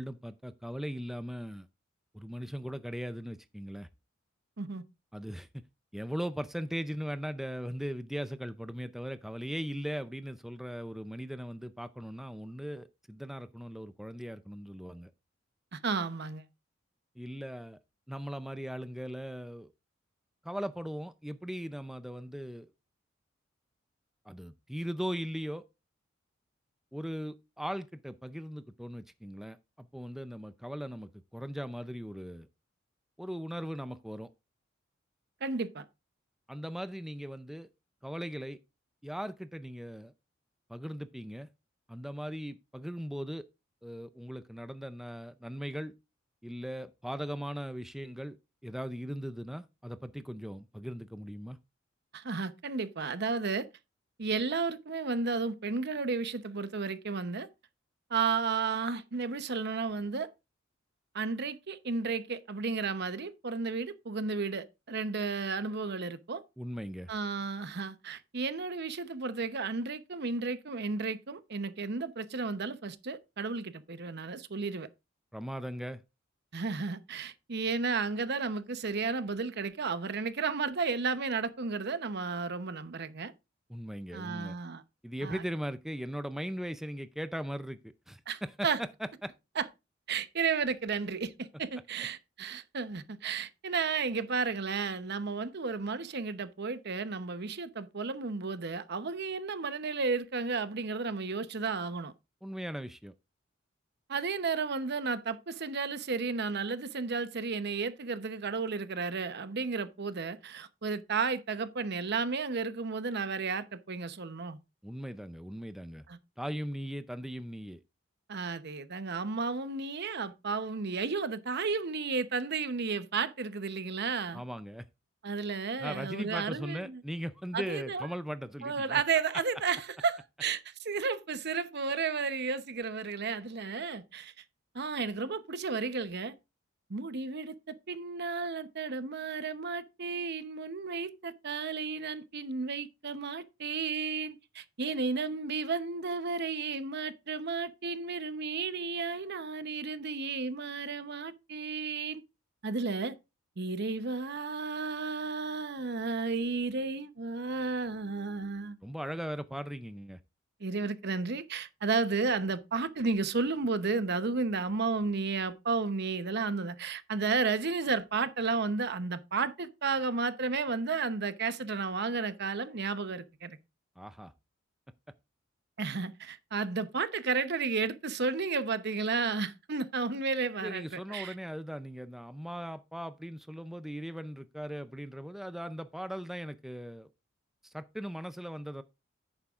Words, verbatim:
பார்த்தா கவலை இல்லாம ஒரு மனுஷன் கூட கிடையாதுன்னு வச்சுக்கங்களேன். ம்ஹ்ம். அது எவ்வளோ பெர்சென்டேஜ்ன்னு வேணா ட வந்து வித்தியாசங்கள் படுமே தவிர, கவலையே இல்ல அப்படின்னு சொல்ற ஒரு மனிதன வந்து பார்க்கணும்னா, ஒண்ணு சித்தனா இருக்கணும், இல்ல ஒரு குழந்தையா இருக்கணும்னு சொல்லுவாங்க. ஆமாங்க. இல்ல நம்மள மாரி ஆளுங்கள கவலைப்படுவோம். எப்படி நம்ம அத வந்து அது தீருதோ இல்லையோ, ஒரு ஆள்கிட்ட பகிர்ந்துக்கிட்டோம்னு வச்சுக்கங்களேன், அப்போ வந்து நம்ம கவல நமக்கு குறைஞ்சா மாதிரி ஒரு ஒரு உணர்வு நமக்கு வரும். கண்டிப்பா. அந்த மாதிரி நீங்க வந்து கவலைகளை யார்கிட்ட நீங்க பகிர்ந்துப்பீங்க? அந்த மாரி பகிரும்போது அ உங்களுக்கு நடந்த ந நன்மைகள், இல்ல பாதகமான விஷயங்கள் ஏதாவது இருந்ததுன்னா, அத பத்தி கொஞ்சம் பகிர்ந்துக்க முடியுமா? கண்டிப்பா. அதாவது எல்லாருக்குமே வந்து அதுவும் பெண்களுடைய விஷயத்த பொறுத்தவரைக்கும் வந்து, ஆ எப்படி சொல்லணும்னா வந்து, அன்றைக்கு, இன்றைக்கு அப்படிங்கிற மாதிரி பொறந்த வீடு, புகுந்த வீடு ரெண்டு அனுபவங்கள் இருக்கும். உண்மைங்க. ஆ என்னோட விஷயத்த பொறுத்தவரைக்கும் அன்றைக்கும், இன்றைக்கும், என்றைக்கும் எனக்கு எந்த பிரச்சனை வந்தாலும் ஃபர்ஸ்ட்டு கடவுள்கிட்ட போயிருவேன் நானு. சொல்லிருவேன். பிரமாதங்க. ஏன்னா, அங்க தான் நமக்கு சரியான பதில் கிடைக்கும். அவர் நினைக்கிற மாரி தான் எல்லாமே நடக்குங்கிறத நம்ம ரொம்ப நம்புறேங்க. உண்மைங்க, உண்ம. ஆ, இது எப்படி ஆ. தெரியுமா இருக்கு? என்னோட மைண்ட் வாய்ஸ நீங்க கேட்டா மாரி இருக்கு. இறைவனுக்கு நன்றி. ஏன்னா, இங்க பாருங்களேன், நம்ம வந்து ஒரு மனுஷங்கிட்ட போயிட்டு நம்ம விஷயத்த புலம்பும்போது, அவங்க என்ன மனநிலையில இருக்காங்க அப்படிங்கிறத நம்ம யோசிச்சு தான் ஆகணும். உண்மையான விஷயம். அதே நேரம் வந்து நான் தப்பு செஞ்சாலும் சரி, நான் நல்லது செஞ்சாலும் சரி, என்னை ஏத்துக்கிறதுக்கு கடவுள் இருக்கிறாரு அப்படிங்கிற போது, ஒரு தாய், தகப்பன் எல்லாமே அங்க இருக்கும்போது, நான் வேற யார்ட்ட போய்ங்க சொல்லணும்? உண்மைதாங்க, உண்மைதாங்க. தாயும் நீயே, தந்தையும் நீயே. அதேதாங்க. அம்மாவும் நீயே, அப்பாவும் நீயே. ஐயோ! அந்த தாயும் நீயே, தந்தையும் நீயே பாட்டு இருக்குது இல்லைங்களா? ஆமாங்க. அதுல நான் ரஜினி ஒரு பாட்ட சொன்னேன். அருமையான நீங்க வந்து அதேதான். கமல் பாட்ட அ சொல்லிட்டீங்க. அதேதான், அதேதான். சிறப்பு, சிறப்பு. ஒரே மாதிரி யோசிக்கிற பாருங்களேன். அதுல ஆ எனக்கு ரொம்ப புடிச்ச வரிகள்ங்க. முடிவெடுத்த பின்னால் நான் தடமாற மாட்டேன். முன் வைத்த காலை நான் பின் வைக்க மாட்டேன். என்னை நம்பி வந்தவரை ஏமாற்ற மாட்டேன். வெறுமேனியாய் நான் இருந்து ஏமாற மாட்டேன். அதுல இறைவா, இறைவா ரொம்ப அழகா வேற பாடுறீங்கங்க. இறைவனுக்கு நன்றி. அதாவது அந்த பாட்டு நீங்க சொல்லும்போது, இந்த அதுவும் இந்த அம்மாவும் நீயே, அப்பாவும் நீயே இதெல்லாம் அந்த அந்த ரஜினி சார் பாட்டெல்லாம் வந்து அந்த பாட்டுக்காக மாத்திரமே வந்து அந்த கேசட்ட நான் வாங்குன காலம் ஞாபகம் இருக்குங்க எனக்கு. ஆஹா! அந்த பாட்ட கரெக்ட்டா நீங்க எடுத்து சொன்னீங்க பார்த்தீங்களா? நான் உண்மையிலேயே இல்ல நீங்க பாராட்டுறேன். சொன்ன உடனே அதுதான். நீங்க அந்த அம்மா, அப்பா அப்படின்னு சொல்லும்போது இறைவன் இருக்காரு அப்படின்றபோது, அது அந்த பாடல் தான் எனக்கு சட்டுன்னு மனசுல வந்தது.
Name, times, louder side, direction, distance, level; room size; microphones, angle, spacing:
voice 1, 0.0-1.7 2.1-3.9 5.1-5.5 5.9-15.1 17.2-17.8 18.1-19.7 20.4-22.7 24.3-25.6 26.9-32.5 33.2-34.3 36.5-37.7 38.0-38.6 39.0-40.1 40.7-41.5 41.9-43.4 43.8-45.9 46.4-48.4 48.6-51.6 66.6-67.1 75.3-76.0 83.7-84.6 85.0-88.9 89.2-89.3 102.4-103.1 114.8-116.0 116.4-117.8 124.3-124.8 125.8-129.0 158.8-160.2 174.0-174.3 180.6-187.1 187.6-188.8, equal, ahead, 0.5 m, -39 dB
voice 2, 15.7-16.4 35.4-35.8 52.1-53.7 54.2-57.5 58.1-60.3 61.1-66.4 67.1-74.9 76.5-83.3 84.1-84.8 85.2-85.4 88.3-88.8 89.6-89.7 90.1-102.1 104.1-114.6 116.1-116.2 118.3-124.4 125.2-127.0 127.5-128.1 128.6-134.3 134.7-136.3 136.9-152.2 152.6-153.1 153.6-158.8 160.6-173.6 175.8-181.3, right 4 dB, 55° right, 0.9 m, -33 dB
10.5 x 8.9 x 2.5 m
head